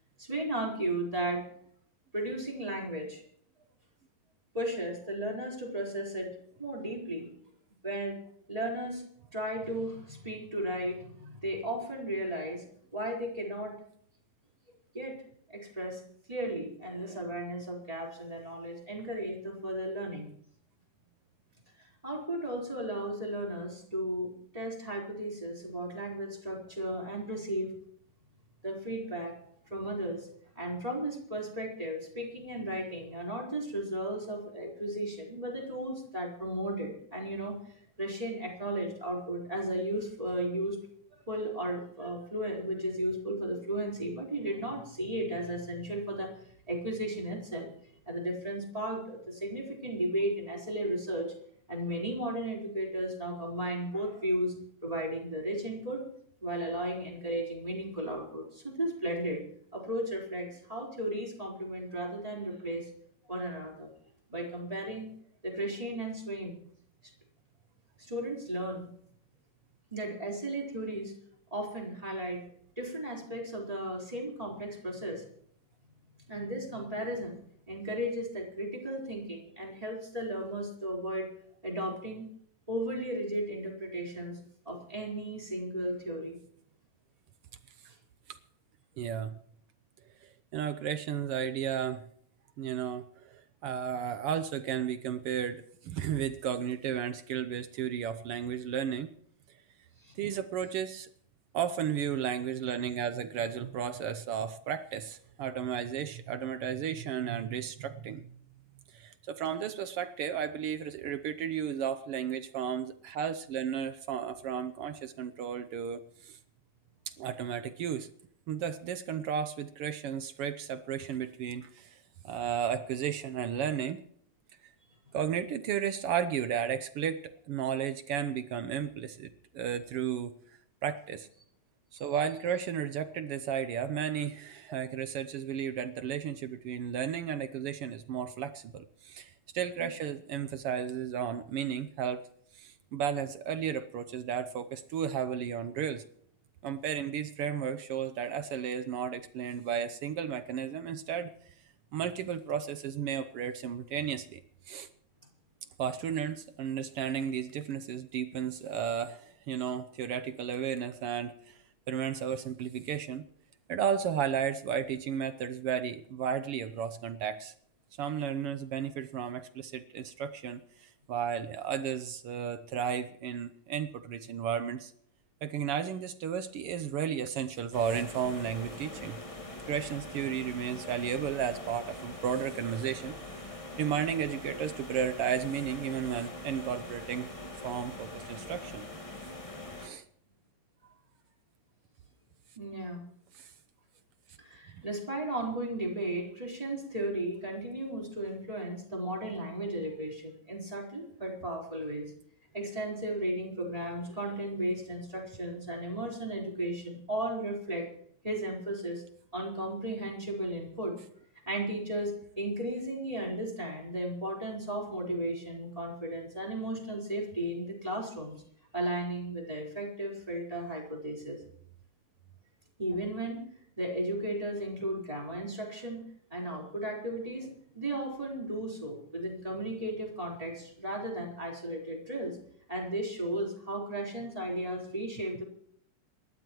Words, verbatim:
Swain argued that producing language pushes the learners to process it more deeply. When learners try to speak to write, they often realize why they cannot yet express clearly, and this awareness of gaps in their knowledge encourage the further learning. Output also allows the learners to test hypotheses about language structure and receive the feedback from others. And from this perspective, speaking and writing are not just results of acquisition, but the tools that promote it. And you know, Russian acknowledged output as a use, uh, useful or uh, fluent, which is useful for the fluency, but he did not see it as essential for the acquisition itself. And the difference sparked the significant debate in S L A research, and many modern educators now combine both views, providing the rich input while allowing encouraging meaningful output. So this blended approach reflects how theories complement rather than replace one another. By comparing the Christian and Swain, st- students learn that S L A theories often highlight different aspects of the same complex process, and this comparison encourages the critical thinking and helps the learners to avoid adopting overly rigid interpretations of any single theory. Yeah. You know, creation's idea, you know, uh, also can be compared with cognitive and skill based theory of language learning. These approaches often view language learning as a gradual process of practice, automation, automatization, and restructuring. So, from this perspective, I believe re- repeated use of language forms helps learner fro- from conscious control to automatic use. Thus, this contrasts with Christian's strict separation between uh, acquisition and learning. Cognitive theorists argue that explicit knowledge can become implicit uh, through practice. So, while Christian rejected this idea, many uh, researchers believe that the relationship between learning and acquisition is more flexible. Still, Christian emphasizes on meaning helped balance earlier approaches that focus too heavily on drills. Comparing these frameworks shows that S L A is not explained by a single mechanism. Instead, multiple processes may operate simultaneously. For students, understanding these differences deepens, uh, you know, theoretical awareness and prevents oversimplification. It also highlights why teaching methods vary widely across contexts. Some learners benefit from explicit instruction, while others uh, thrive in input-rich environments. Recognizing this diversity is really essential for informed language teaching. Questions theory remains valuable as part of a broader conversation, reminding educators to prioritize meaning even when incorporating form focused instruction. Yeah. Despite ongoing debate, Christian's theory continues to influence the modern language education in subtle but powerful ways. Extensive reading programs, content based instructions, and immersion education all reflect his emphasis on comprehensible input, and teachers increasingly understand the importance of motivation, confidence, and emotional safety in the classrooms, aligning with the effective filter hypothesis. Even when the educators include grammar instruction and output activities, they often do so within communicative context rather than isolated drills. And this shows how Krashen's ideas reshape the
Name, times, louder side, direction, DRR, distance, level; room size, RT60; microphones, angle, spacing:
voice 1, 0.2-1.5 2.1-3.2 4.5-6.3 6.6-7.3 7.8-8.2 8.5-9.0 9.3-12.6 12.9-13.8 14.9-15.2 15.5-16.0 16.3-20.3 21.8-27.7 28.6-29.4 29.7-30.3 30.5-40.8 41.3-46.3 46.7-47.7 48.1-51.3 51.7-54.5 54.8-56.0 56.4-59.4 59.7-62.9 63.3-63.9 64.3-65.1 65.4-66.6 67.0-67.1 68.0-68.9 69.9-71.1 71.5-72.4 72.8-75.3 76.3-77.4 77.7-81.3 81.6-82.3 82.7-84.4 84.6-86.4 100.0-100.1 132.0-132.1 192.6-193.0 194.4-202.1 202.5-207.9 208.2-209.0 209.3-211.0 211.5-218.4 218.7-221.4 222.8-223.4 223.8-226.0 226.3-232.4 232.7-235.4, right 1 dB, 10° right, -2 dB, 4.2 m, -35 dB
voice 2, 89.0-89.3 90.2-92.0 92.6-99.1 100.2-101.1 101.5-108.3 108.9-116.4 117.1-118.1 118.5-124.0 124.6-124.7 125.1-130.3 130.8-131.3 131.9-142.2 142.5-146.0 146.6-151.3 151.9-154.4 154.7-154.9 155.8-161.6 161.9-163.2 163.7-167.5 168.0-174.9 175.4-179.2 179.7-187.3 187.6-188.9 189.8-190.0 193.4-193.5 194.7-194.8, right 8 dB, 75° right, 11 dB, 1.4 m, -33 dB
sound 1, 177.7-189.9, left 2 dB, 15° left, 1.4 m, -43 dB
27.5 x 12.5 x 3.1 m, 0.65 s
omnidirectional pair, 3.3 m